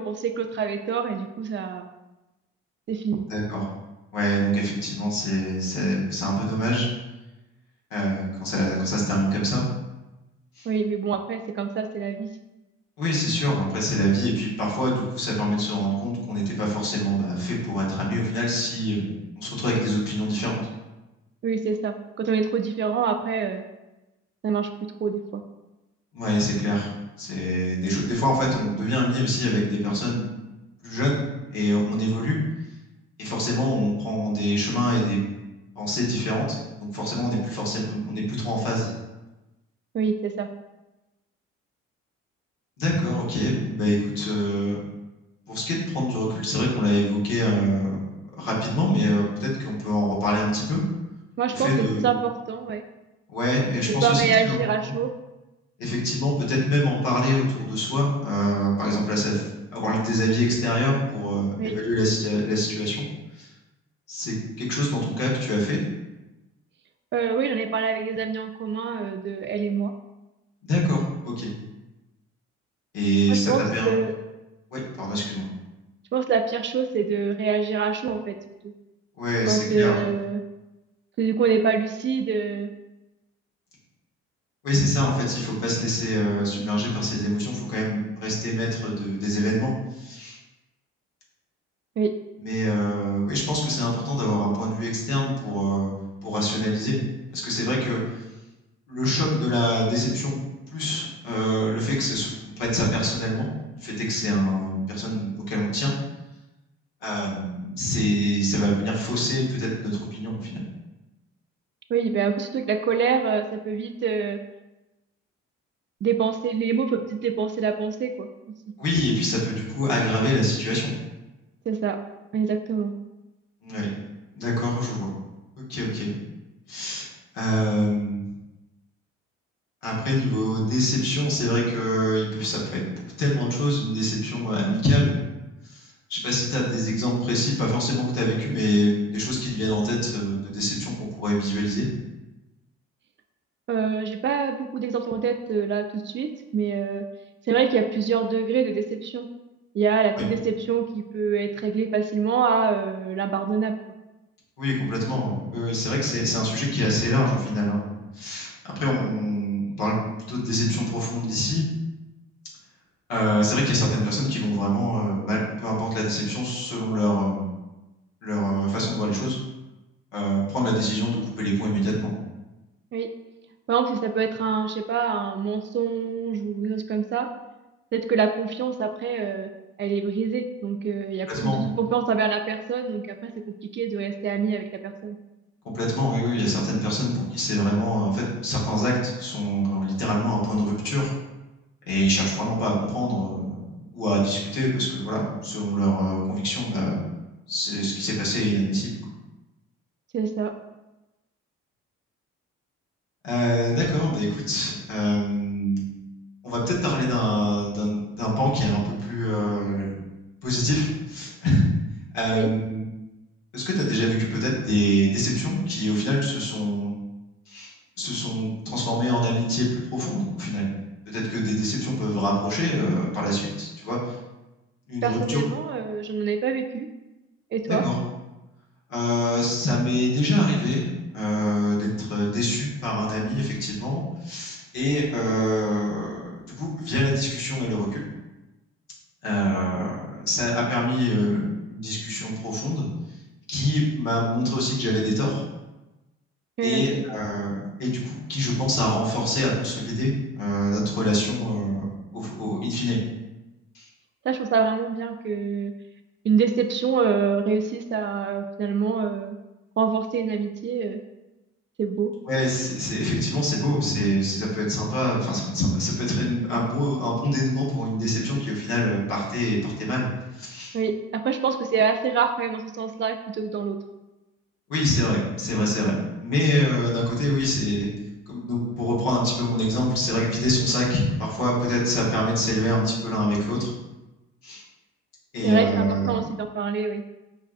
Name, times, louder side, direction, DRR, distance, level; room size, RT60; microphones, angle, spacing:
voice 1, 0.0-1.9 2.9-3.2 10.7-12.3 21.4-23.6 24.4-24.7 25.0-25.4 39.9-40.5 51.4-52.8 53.9-55.1 61.6-61.8 67.1-69.9 73.3-74.1 76.1-78.4 79.5-80.4 81.2-82.7 92.0-92.1 111.9-114.4 116.0-118.3 121.7-122.0 122.3-122.9 143.7-147.0 147.5-149.3 149.7-153.7 172.9-173.1 173.7-177.3 177.9-179.5 179.8-183.3 183.7-185.2 200.1-200.5 212.3-212.5 225.0-226.9 227.5-227.8 246.6-247.0 254.2-255.7 256.2-259.4 259.8-261.0 261.8-262.1 270.7-273.8 285.4-287.0, right 6 dB, 40° right, 7 dB, 0.4 m, -25 dB
voice 2, 3.3-3.7 4.1-6.9 7.9-9.7 10.6-10.7 13.0-20.6 26.1-30.2 30.8-31.2 31.5-32.4 33.2-35.2 35.8-38.9 42.8-44.8 45.5-48.0 48.4-50.8 51.5-52.1 53.3-54.6 54.9-55.0 55.8-63.1 63.4-63.5 64.1-65.8 70.6-71.5 72.9-73.9 74.7-75.5 79.2-80.0 84.6-90.4 92.4-95.9 96.2-97.0 97.3-98.2 98.9-100.4 100.7-105.9 107.0-110.7 118.8-120.9 123.6-123.9 124.3-125.1 125.7-126.2 126.7-127.1 127.3-128.2 129.8-135.2 135.6-135.8 136.1-141.9 150.2-150.3 154.6-160.0 160.3-161.7 163.1-167.5 168.2-169.4 170.1-172.2 181.3-181.6 185.6-191.1 191.9-193.6 193.9-197.0 197.5-198.9 203.2-205.9 206.4-210.0 210.4-211.7 212.1-212.9 213.5-216.9 217.5-220.7 221.1-224.2 224.9-225.4 227.7-227.9 228.9-238.1 239.2-242.9 243.5-245.4 246.6-251.9 252.1-253.0 253.7-253.9 262.3-270.8 274.7-277.9 278.3-283.7 284.4-284.6 285.3-286.2, equal, 90° left, -4 dB, 1.1 m, -25 dB
5.5 x 2.4 x 2.4 m, 1.0 s
hypercardioid pair, 55°, 31 cm